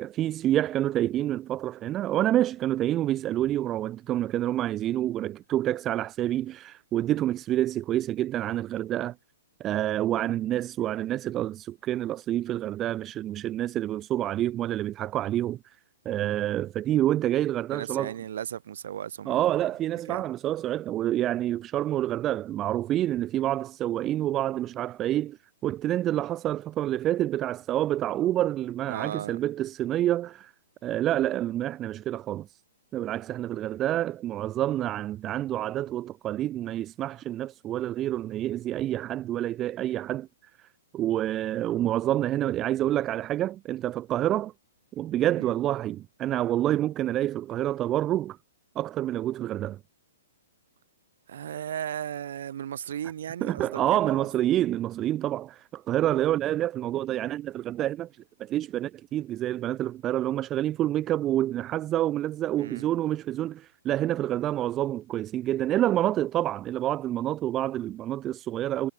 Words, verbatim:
في سياح كانوا تايهين من فتره في هنا، وانا ماشي كانوا تايهين وبيسالوا لي، ووديتهم المكان اللي هم عايزينه وركبتهم تاكسي على حسابي، واديتهم اكسبيرينس كويسه جدا عن الغردقه آه وعن الناس وعن الناس السكان الاصليين في الغردقه، مش مش الناس اللي بينصبوا عليهم ولا اللي بيضحكوا عليهم. آه فدي وانت جاي الغردقه ان ناس شاء الله. يعني للأسف مسوقة سمعة اه لا، في ناس فعلا بيسوقوا سرعتنا، ويعني في شرم والغردقه معروفين ان في بعض السواقين وبعض مش عارفه ايه، والترند اللي حصل الفتره اللي فاتت بتاع السواق بتاع اوبر اللي ما عاكس اه البت الصينيه. آه لا لا، ما احنا مش كده خالص، لا بالعكس، احنا في الغردقه معظمنا عند عنده عادات وتقاليد ما يسمحش لنفسه ولا لغيره انه يأذي اي حد ولا يضايق اي حد. و- ومعظمنا هنا، عايز اقول لك على حاجه، انت في القاهره بجد والله، انا والله ممكن الاقي في القاهره تبرج اكتر من اللي موجود في الغردقه. آه، من المصريين يعني قصدك اه من يعني المصريين من المصريين طبعا. القاهره لا يعلى عليها في الموضوع ده، يعني احنا في الغردقه هنا ما تلاقيش بنات كتير زي البنات اللي في القاهره اللي هم شغالين فول ميك اب وحزه وملزق وفي مم. زون ومش في زون. لا، هنا في الغردقه معظمهم كويسين جدا، الا المناطق طبعا، الا بعض المناطق وبعض المناطق الصغيره قوي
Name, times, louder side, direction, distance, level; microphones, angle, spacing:
voice 1, 0.0-9.2 9.6-15.6 16.1-18.1 19.3-25.4 25.6-30.5 30.8-32.5 32.9-40.3 40.9-44.5 44.9-48.4 48.8-49.8 53.4-58.1 58.4-68.9, right 13 dB, 20° right, 0.5 m, -28 dB
voice 2, 16.1-16.5 17.7-19.4 19.9-20.3 28.9-29.4 45.3-45.5 51.3-54.3 62.6-62.9, right 9 dB, 65° right, 2.1 m, -36 dB
hypercardioid pair, 145°, 0 cm